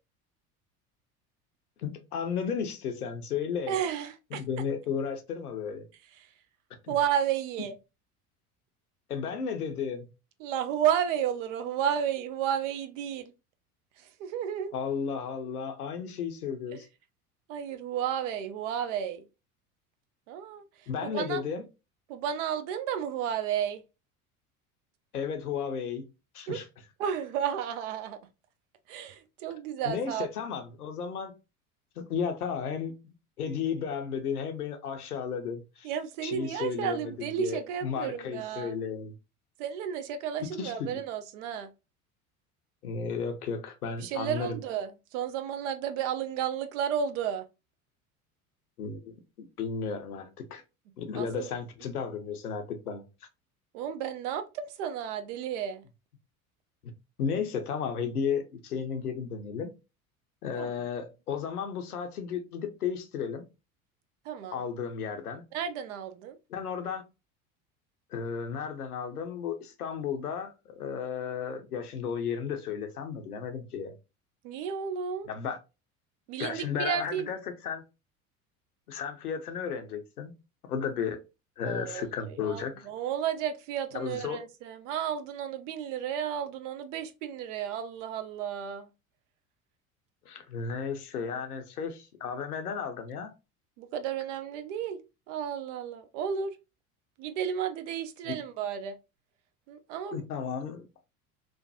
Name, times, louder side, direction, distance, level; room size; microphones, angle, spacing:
voice 1, 1.8-3.8 4.3-5.8 6.8-6.9 9.1-10.1 14.7-16.9 20.9-21.6 25.1-26.1 26.3-26.6 29.8-31.3 32.0-35.9 36.2-39.1 40.6-41.0 42.8-44.6 48.8-50.6 51.0-53.0 56.8-56.9 57.2-59.7 60.4-63.4 64.5-65.4 66.5-67.0 68.1-73.9 75.3-75.6 76.4-77.8 78.9-80.3 80.7-81.2 81.6-82.9 83.9-84.4 90.3-93.3 98.3-98.4 100.1-100.9, left 6 dB, 85° left, 0.6 m, -34 dB
voice 2, 3.7-4.4 6.9-7.7 10.4-13.2 14.0-14.7 16.7-16.8 17.5-19.3 20.3-21.4 22.1-23.8 26.5-26.6 27.0-28.2 28.9-30.3 35.8-38.8 39.6-41.7 44.0-47.4 51.1-51.5 53.7-55.8 60.6-60.7 64.2-64.6 65.5-66.4 74.4-75.3 76.3-77.3 81.6-88.9 93.8-95.0 95.3-96.6 97.2-99.0 99.7-100.2, right 9 dB, 55° right, 0.6 m, -32 dB
3.1 x 2.1 x 2.7 m
figure-of-eight pair, 75°, 44 cm